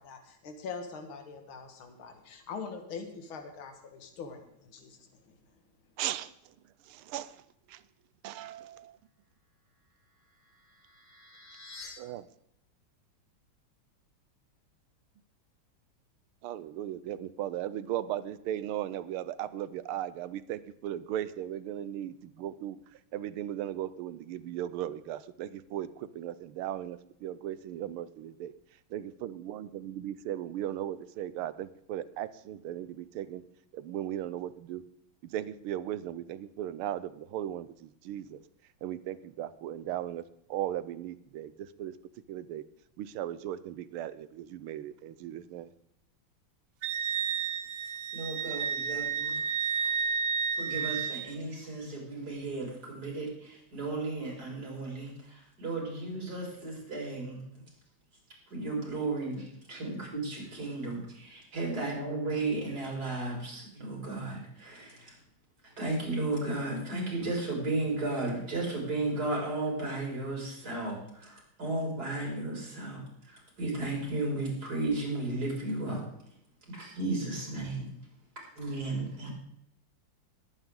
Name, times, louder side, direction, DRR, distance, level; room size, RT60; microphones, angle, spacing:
voice 1, 0.0-5.4, left 5 dB, 70° left, 5 dB, 2.4 m, -43 dB
voice 2, 6.0-6.5 6.8-7.4 7.7-7.8 8.2-9.0 12.0-12.3 16.4-28.5 28.9-33.4 33.7-34.8 35.2-38.4 38.8-41.9 42.3-42.6 43.0-45.7, right 12 dB, 80° right, 15 dB, 1.6 m, -37 dB
sound 1, 9.6-11.9, left 3 dB, 30° left, 6.0 m, -51 dB
Wind instrument woodwind instrument, 46.8-51.3, right 6 dB, 65° right, 1.3 m, -31 dB
voice 3, 48.1-49.4 49.8-50.0 50.6-57.4 58.5-65.2 65.6-76.0 76.7-77.9 78.6-79.3, right 2 dB, 45° right, -3 dB, 6.1 m, -34 dB
20.5 x 9.1 x 3.8 m, 0.74 s
omnidirectional pair, 2.4 m